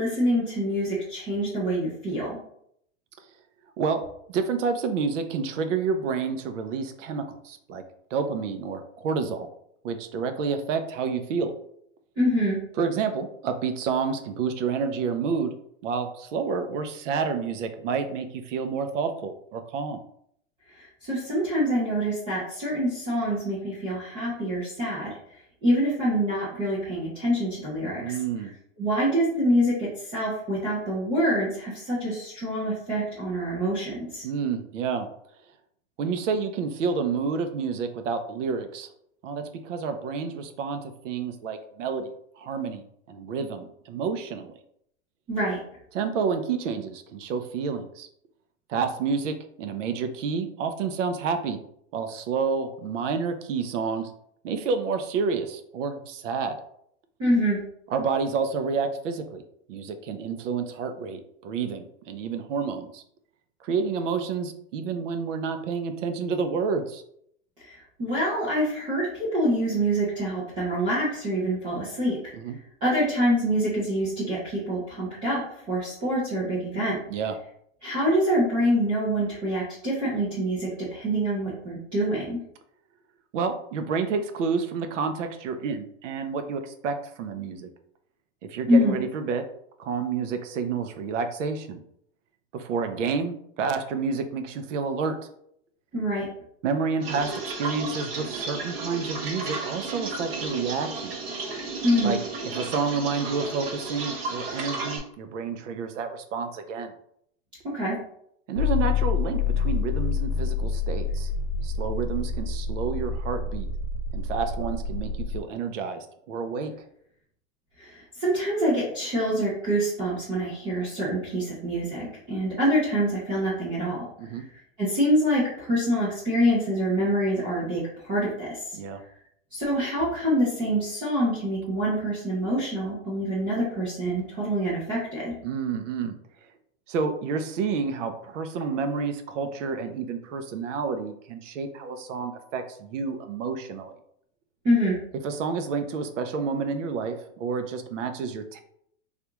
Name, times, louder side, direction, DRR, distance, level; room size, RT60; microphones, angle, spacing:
voice 1, 0.0-2.4 12.2-12.6 20.8-25.1 25.6-28.1 28.8-34.2 45.3-45.6 57.2-57.6 67.7-69.0 69.3-72.2 72.8-75.4 75.7-77.0 77.8-82.4 88.7-89.0 95.9-96.3 101.8-102.2 107.7-108.0 117.8-124.0 124.8-127.8 128.1-128.6 129.5-135.3 144.6-145.0, equal, 15° right, -9 dB, 0.4 m, -25 dB
voice 2, 4.3-7.8 8.1-9.5 9.8-11.5 12.8-15.6 15.8-20.0 28.0-28.5 34.2-35.1 36.0-38.9 39.2-44.5 45.9-48.1 48.7-51.6 51.9-54.1 54.4-56.6 57.9-59.4 59.7-63.0 63.6-67.0 72.4-72.6 77.1-77.4 83.3-87.7 88.4-89.4 89.8-91.8 92.5-95.2 96.6-101.1 102.0-102.2 102.4-106.9 108.5-111.3 111.6-113.7 114.1-116.7 124.2-124.4 128.7-129.0 135.4-136.1 136.9-143.9 145.2-148.6, right 5 dB, 80° right, 8 dB, 0.6 m, -29 dB
sound 1, 97.0-105.0, right 3 dB, 55° right, 0.9 m, -33 dB
sound 2, 108.6-115.4, left 5 dB, 70° left, 1.0 m, -27 dB
3.4 x 2.4 x 2.9 m, 0.70 s
supercardioid pair, 170°, 36 cm